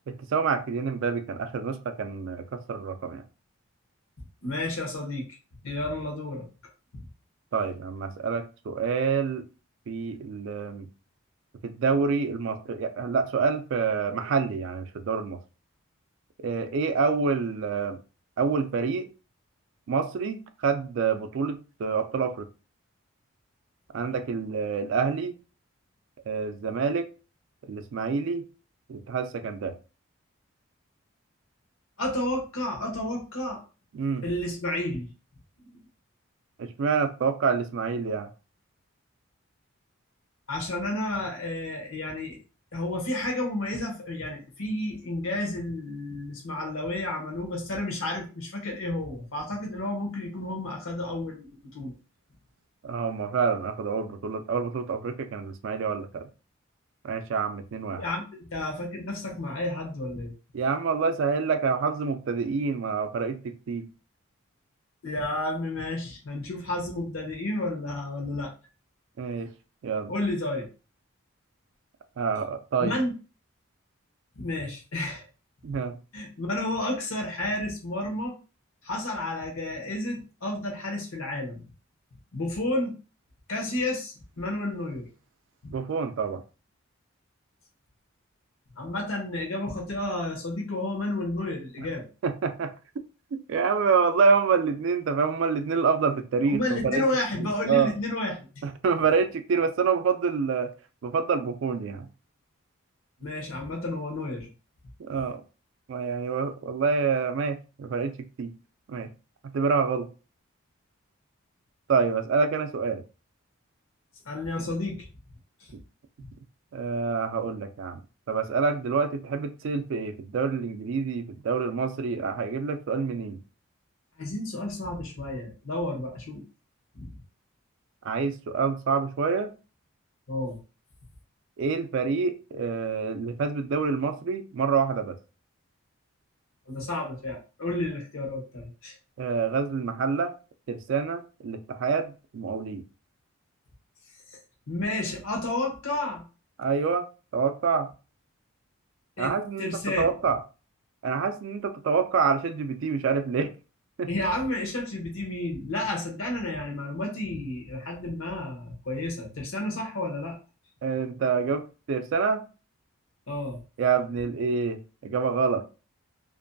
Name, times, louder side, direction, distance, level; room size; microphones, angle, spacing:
voice 1, 0.1-3.2 7.5-9.5 9.9-10.9 11.6-15.4 16.4-18.0 18.4-19.1 19.9-22.5 23.9-25.3 26.3-27.1 27.7-28.5 28.9-29.8 33.9-34.2 36.6-38.3 52.8-56.3 57.0-58.0 60.5-63.9 69.2-69.5 69.8-70.1 72.2-72.9 75.6-76.0 85.7-86.4 92.2-92.7 93.3-97.0 97.4-97.9 98.6-100.7 101.0-102.1 105.0-105.4 105.9-108.5 108.9-109.1 109.5-110.1 111.9-113.0 114.6-114.7 116.7-118.0 118.3-123.4 128.0-129.5 131.6-135.2 139.2-140.3 140.7-142.8 146.6-147.1 147.3-147.9 149.2-149.7 150.0-150.4 151.0-153.5 154.0-154.1 160.8-162.4 163.8-165.6, right 5 dB, 65° right, 0.3 m, -27 dB
voice 2, 4.4-5.2 5.6-6.4 32.0-33.6 34.2-35.1 35.7-35.8 40.5-42.4 42.7-51.5 51.7-51.9 58.0-60.3 65.0-68.5 70.1-70.7 72.8-73.1 74.4-75.2 76.1-78.3 78.8-81.6 82.3-83.0 83.5-85.1 85.6-85.7 88.8-92.1 96.5-98.4 103.2-104.5 114.2-115.1 124.2-126.4 126.9-127.1 130.3-130.6 136.7-139.0 144.7-146.2 149.2-149.3 149.6-150.1 154.1-160.4 163.3-163.6, left 1 dB, 75° left, 0.8 m, -31 dB
2.5 x 2.5 x 2.2 m
head